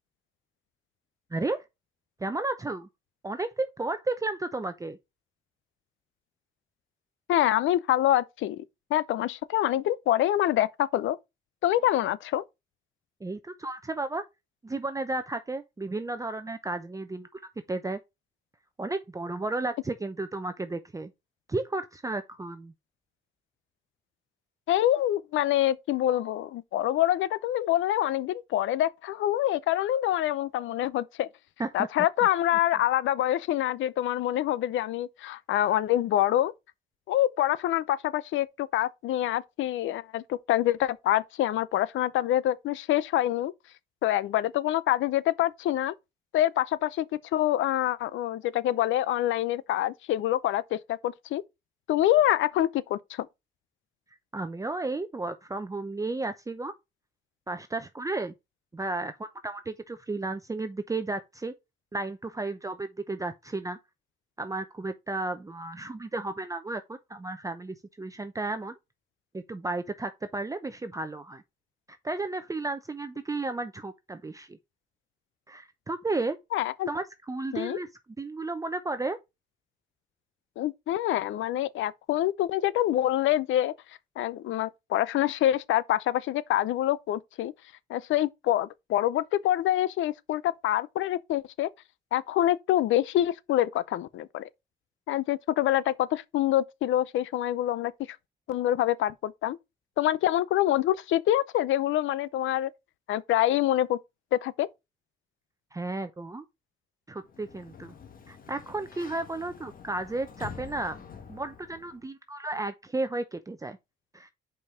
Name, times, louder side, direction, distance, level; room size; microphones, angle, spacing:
voice 1, 1.3-1.6 2.2-2.9 3.2-5.0 13.2-14.2 14.6-17.4 17.7-18.0 18.8-21.1 21.5-22.7 31.6-31.9 54.3-56.7 57.5-58.3 58.7-61.5 61.9-63.8 64.4-68.7 69.3-71.4 71.9-74.6 75.5-76.4 76.9-77.9 78.2-79.2 105.7-106.4 107.1-107.9 108.3-111.0 111.3-113.8 114.1-114.3, right 2 dB, 15° right, 0.7 m, -33 dB
voice 2, 7.3-8.6 8.9-11.2 11.6-12.4 24.7-31.3 31.7-36.5 37.1-43.5 44.0-45.9 46.3-47.1 47.3-51.4 51.9-53.3 76.5-76.9 77.5-77.8 80.6-83.7 84.2-87.5 87.9-91.7 92.1-94.5 95.1-97.9 98.5-99.6 100.0-102.7 103.1-104.0 104.3-104.7, left 13 dB, 80° left, 0.6 m, -26 dB
Sliding door, 107.2-112.1, left 6 dB, 45° left, 1.3 m, -47 dB
5.3 x 4.5 x 4.9 m
cardioid pair, 90°, 20 cm